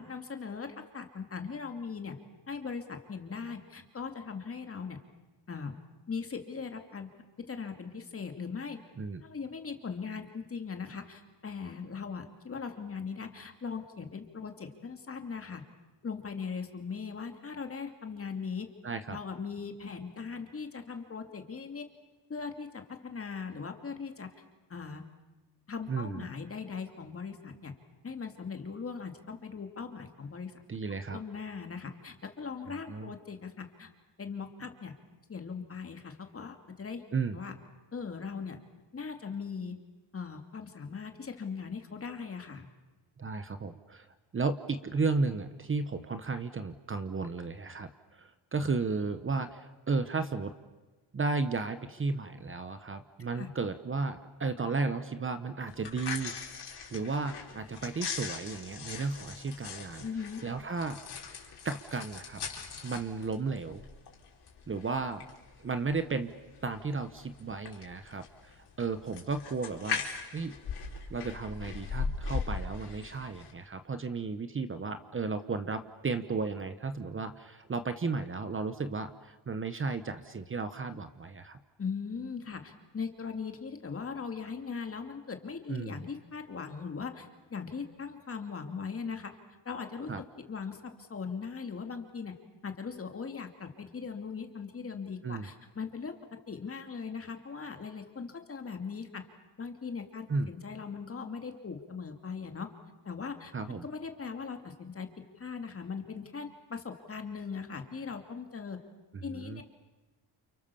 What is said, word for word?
นำเสนอทักษะต่างๆที่เรามีเนี่ยให้บริษัทเห็นได้ก็จะทำให้เราเนี่ยอ่ามีสิทธิ์ที่จะได้รับการพิจารณาเป็นพิเศษหรือไม่อืมถ้าเรายังไม่มีผลงานจริงๆอะนะคะแต่เราอะคิดว่าเราทำงานนี้ได้ลองเขียนเป็นพรอเจกต์สั้นๆน่ะค่ะลงไปใน resume ว่าถ้าเราได้ทำงานนี้ได้ครับเราอะมีแผนการที่จะทำพรอเจกต์นี้ๆๆเพื่อที่จะพัฒนาหรือว่าเพื่อที่จะอ่าทำอืมเป้าหมายใดๆของบริษัทเนี่ยให้มันสำเร็จลุล่วงอาจจะต้องไปดูเป้าหมายของบริษัทดีเลยครับล่วงหน้านะคะแล้วก็ลองร่างพรอเจอืมกต์อะค่ะเป็น mock up เนี่ยเขียนลงไปค่ะเขาก็มันจะได้เห็อืมนว่าเออเราเนี่ยน่าจะมีเอ่อความสามารถที่จะทำงานให้เขาได้อะค่ะ ได้ครับผมแล้วอีกเรื่องหนึ่งอะที่ผมค่อนข้างที่จะกังวลเลยอะครับก็คือว่าเออถ้าสมมุติได้ย้ายไปที่ใหม่แล้วอะครับมันค่ะเกิดว่าเออตอนแรกเราก็คิดว่ามันอาจจะดีหรือว่าอาจจะไปได้สวยอย่างเงี้ยในเรื่องของอาชีพการงานอือฮึแล้วถ้ากลับกันน่ะครับมันล้มเหลวหรือว่ามันไม่ได้เป็นตามที่เราคิดไว้อย่างเงี้ยครับ เออผมก็กลัวแบบว่าเฮ้ยเราจะทำไงดีถ้าเข้าไปแล้วมันไม่ใช่อย่างเงี้ยครับพอจะมีวิธีแบบว่าเออเราควรรับเตรียมตัวยังไงถ้าสมมุติว่าเราไปที่ใหม่แล้วเรารู้สึกว่ามันไม่ใช่จากสิ่งที่เราคาดหวังไว้อะครับอืมค่ะในกรณีที่ถ้าเกิดว่าเราย้ายงานแล้วมันเกิดไม่ดีอืมอย่างที่คาดหวังหรือว่าอย่างที่ตั้งความหวังไว้อะนะคะเราอาจจะรู้สึกผิดครับหวังสับสนได้หรือว่าบางทีเนี่ยอาจจะรู้สึกว่าโอ๊ยอยากกลับไปที่เดิมรู้งี้ทำที่เดิมดีกว่าอืมมันเป็นเรื่องปกติมากเลยนะคะเพราะว่าหลายๆคนก็เจอแบบนี้ค่ะบางทีเนี่ยการตัอืมดสินใจเรามันก็ไม่ได้ถูกเสมอไปอะเนาะแต่ว่าครับผมมันก็ไม่ได้แปลว่าเราตัดสินใจผิดพลาดน่ะค่ะมันเป็นแค่ประสบการณ์หนึ่งอะค่ะที่เราต้องเจออืมทีนี้เนี่ย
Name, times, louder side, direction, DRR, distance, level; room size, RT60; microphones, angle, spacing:
voice 1, 0.0-2.2 2.5-5.0 5.5-5.8 6.1-7.1 7.4-8.8 9.2-15.6 16.0-18.7 19.1-21.9 22.3-24.3 24.7-25.0 25.7-27.7 28.0-30.5 31.1-33.9 34.2-34.9 35.3-37.0 37.3-37.6 37.9-38.6 38.9-39.8 40.1-42.7 53.4-53.5 60.0-60.4 81.8-89.4 89.6-90.1 90.5-92.4 92.6-96.2 96.5-99.2 99.6-102.7 103.0-105.1 105.4-108.8 109.2-109.6, left 5 dB, 30° left, 6 dB, 2.5 m, -39 dB
voice 2, 18.8-19.2 25.9-26.3 30.7-31.2 32.9-33.1 37.1-37.4 43.2-44.1 44.3-50.5 51.1-56.3 56.9-60.0 60.4-61.0 61.6-62.4 62.8-63.8 64.7-65.3 65.6-66.3 66.6-70.0 70.3-70.5 71.1-81.6 85.7-86.0 90.1-90.2 95.2-95.5 100.3-100.5 103.5-103.8 109.1-109.6, right 4 dB, 30° right, 10 dB, 1.0 m, -34 dB
sound 1, 55.7-73.5, left 5 dB, 60° left, 4.8 m, -40 dB
29.5 x 29.0 x 7.0 m, 1.2 s
wide cardioid pair, 160°, 44 cm